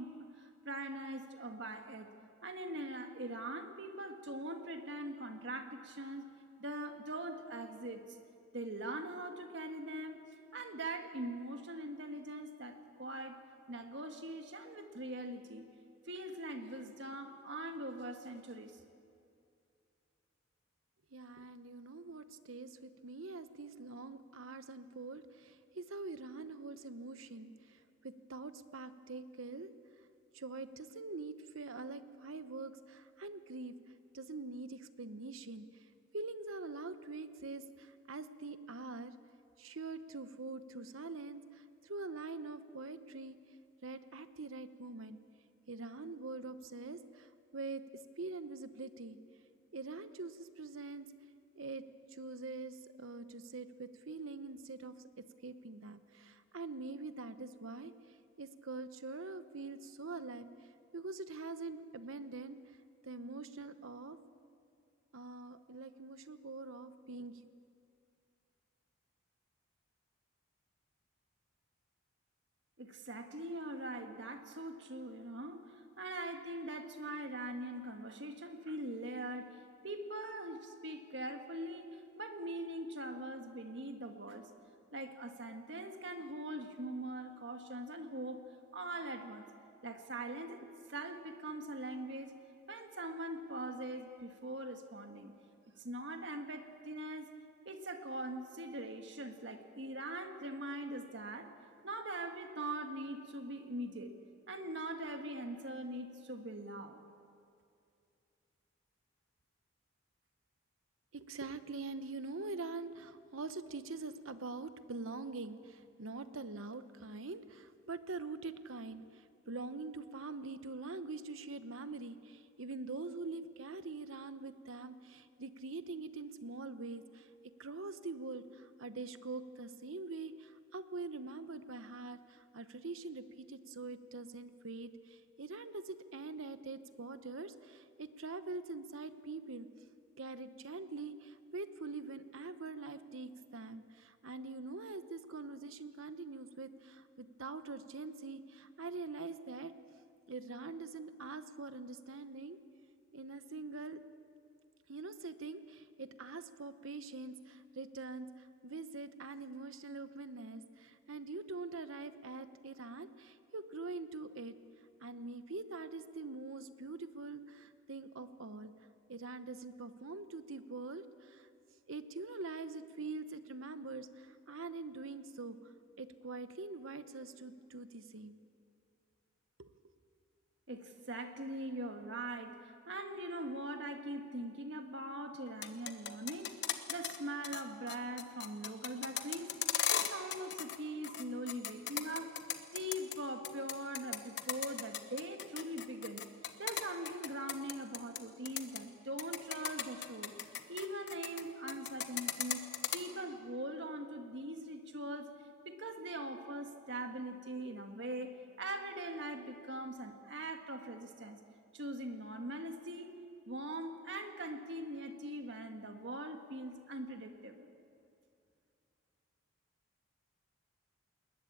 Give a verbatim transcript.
pioneered by it. And in Iran, people don't pretend contradictions that don't exist. They learn how to carry them, and that emotional intelligence, that quiet negotiation with reality, feels like wisdom earned over centuries. Yeah, and you know what stays with me as these long hours unfold is how Iran holds emotion without spectacle. Joy doesn't need fi- like fireworks, and grief doesn't need explanation. Feelings are allowed to exist as they are, shared through food, through silence, through a line of poetry read at the right moment. Iran world obsessed with speed and visibility. Iran chooses presence, it chooses uh, to sit with feeling instead of escaping them. And maybe that is why its culture feels so alive because it hasn't abandoned the emotional of uh, like emotional core of being you. Exactly, you're right. That's so true, you know. And I think that's why Iranian conversation feel layered. People speak carefully, but meaning travels beneath the words. Like a sentence can hold humor, cautions, and hope all at once. Like silence itself becomes a language when someone pauses before responding. It's not empathiness, it's a consideration. Like Iran reminds us that not every thought needs to be immediate, and not every answer needs to be loud. Exactly, and you know, Iran also teaches us about belonging, not the loud kind, but the rooted kind. Belonging to family, to language, to shared memory. Even those who live carry Iran with them, recreating it in small ways across the world. A dish cooked the same way, a poem remembered by heart, a tradition repeated so it doesn't fade. Iran doesn't end at its borders, it travels inside people, carried gently, faithfully whenever life takes them. And you know, as this conversation continues with without urgency, I realize that Iran doesn't ask for understanding in a single you know sitting. It asks for patience, returns, visit, and emotional openness. And you don't arrive at Iran, you grow into it. And maybe that is the most beautiful thing of all. Iran doesn't perform to the world, it you know lives, it feels, it remembers, and in doing so it quietly invites us to do the same. Exactly, you're right. And you know what I keep thinking about Iranian morning? The smell of bread from local factories, the sound of cities slowly waking up, tea prepared before the day truly begins. There's something grounding about routines that don't trust the show. Even in uncertainty, people hold on to these rituals because they offer stability in a way. Everyday life becomes an act of resistance, choosing normalcy, warmth, and continuity when the world feels unpredictable.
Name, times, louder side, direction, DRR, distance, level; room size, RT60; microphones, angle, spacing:
voice 1, 0.0-2.1 2.4-6.3 6.6-8.2 8.5-13.4 13.7-15.7 16.0-18.8 72.8-79.6 79.8-81.9 82.2-84.5 84.9-88.4 88.7-89.5 89.8-92.3 92.7-95.3 95.8-97.3 97.6-101.5 101.8-104.1 104.5-107.0 180.7-186.5 186.9-189.5 189.9-192.3 192.7-196.3 196.6-200.3 200.7-205.3 205.6-211.4 211.7-213.1 213.4-217.7, right 1 dB, 60° right, 5 dB, 1.8 m, -42 dB
voice 2, 21.1-29.7 30.3-33.8 34.1-35.7 36.1-39.1 39.6-43.4 43.8-45.2 45.7-47.8 48.2-49.2 49.7-51.1 51.5-51.8 52.1-54.9 55.4-57.9 58.4-60.4 60.9-62.6 63.0-64.2 65.1-67.4 111.1-127.3 127.6-139.7 140.2-149.7 150.3-152.6 153.1-154.0 154.9-164.5 165.0-168.7 169.1-171.5 171.9-175.6 176.0-178.4 179.6-179.7, right 3 dB, 90° right, 12 dB, 1.0 m, -44 dB
sound 1, 185.5-187.2 187.4-187.6 187.9-190.8 191.0-193.2 193.4-198.2 198.5-198.8 199.2-201.4 201.7-203.0, left 9 dB, 55° left, 1.1 m, -36 dB
20.5 x 20.5 x 8.7 m, 2.5 s
head